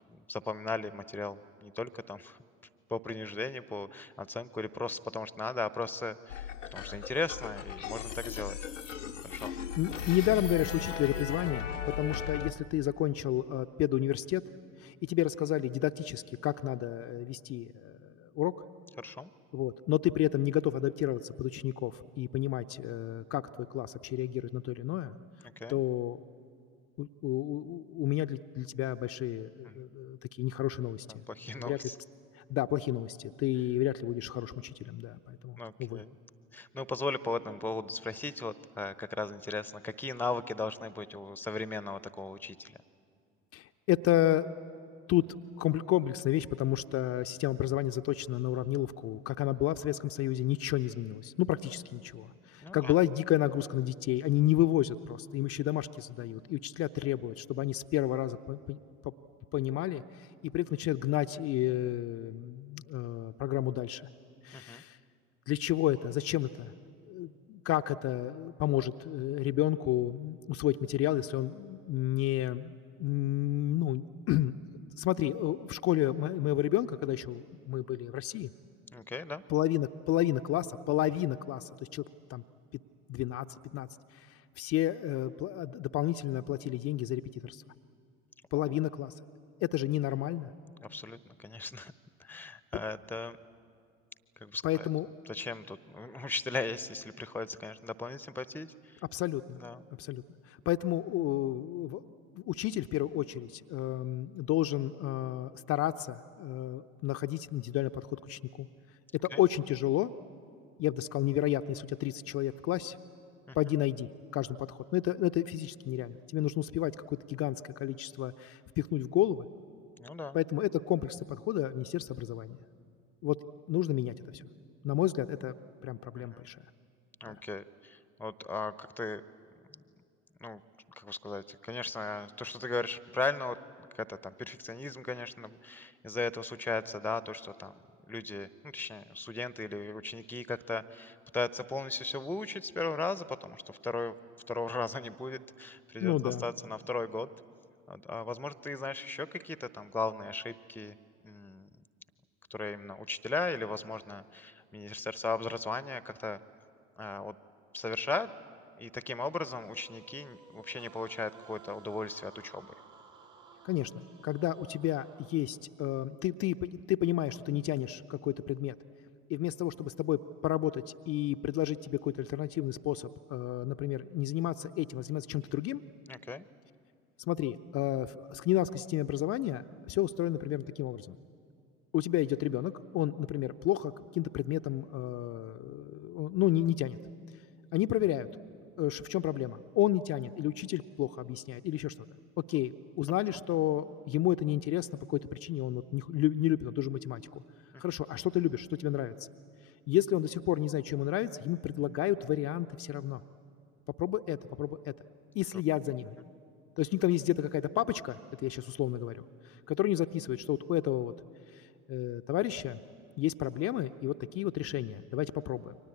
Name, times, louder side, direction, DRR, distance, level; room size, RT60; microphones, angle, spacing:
voice 1, 0.1-2.4 2.9-8.6 9.2-9.5 19.0-19.3 25.6-25.8 29.6-29.8 31.3-32.0 35.6-36.2 36.5-42.8 52.6-52.9 64.5-64.8 78.9-79.4 88.5-88.8 90.8-91.9 92.2-93.4 94.4-94.9 95.3-99.0 99.6-99.8 109.3-109.4 113.5-113.6 120.0-120.4 126.2-126.5 127.2-129.2 129.7-129.8 130.4-130.6 131.0-133.6 133.9-137.8 138.1-144.1 144.5-147.3 147.9-150.9 151.2-151.7 152.5-156.4 157.0-157.4 157.7-158.3 158.8-162.7 176.1-176.4 197.7-197.8, left 3 dB, 5° left, 16 dB, 0.9 m, -37 dB
sound 1, 6.3-12.5, left 8 dB, 85° left, 0.9 m, -37 dB
voice 2, 9.4-11.7 12.0-14.4 14.8-18.5 19.5-25.2 25.7-26.2 27.0-31.1 31.6-31.8 32.5-36.0 43.5-44.5 45.1-45.2 45.6-58.8 59.0-59.1 59.5-64.0 64.4-65.0 65.5-66.7 67.1-74.6 75.0-78.5 79.5-82.0 82.3-82.4 83.1-83.5 83.7-83.9 84.6-87.6 88.5-89.1 89.6-90.5 92.7-92.8 94.6-95.1 99.1-99.6 100.0-102.1 102.3-108.7 109.2-110.1 110.8-113.0 113.5-119.5 120.3-122.6 123.2-123.4 123.7-124.4 124.8-125.6 125.8-126.6 127.3-127.4 146.0-146.4 163.6-163.9 164.2-168.7 169.3-175.8 177.2-181.2 181.9-187.0 187.7-188.3 188.8-191.9 192.5-197.2 197.8-199.1 199.9-203.2 204.0-204.9 205.3-206.2 206.8-209.3 209.7-211.1 211.5-211.6 211.9-212.8 213.2-215.8, left 14 dB, 40° left, 7 dB, 0.7 m, -31 dB
sound 2, 159.3-165.6, right 5 dB, 70° right, 3.0 m, -56 dB
29.0 x 24.0 x 8.5 m, 2.3 s
figure-of-eight pair, 65°, 36 cm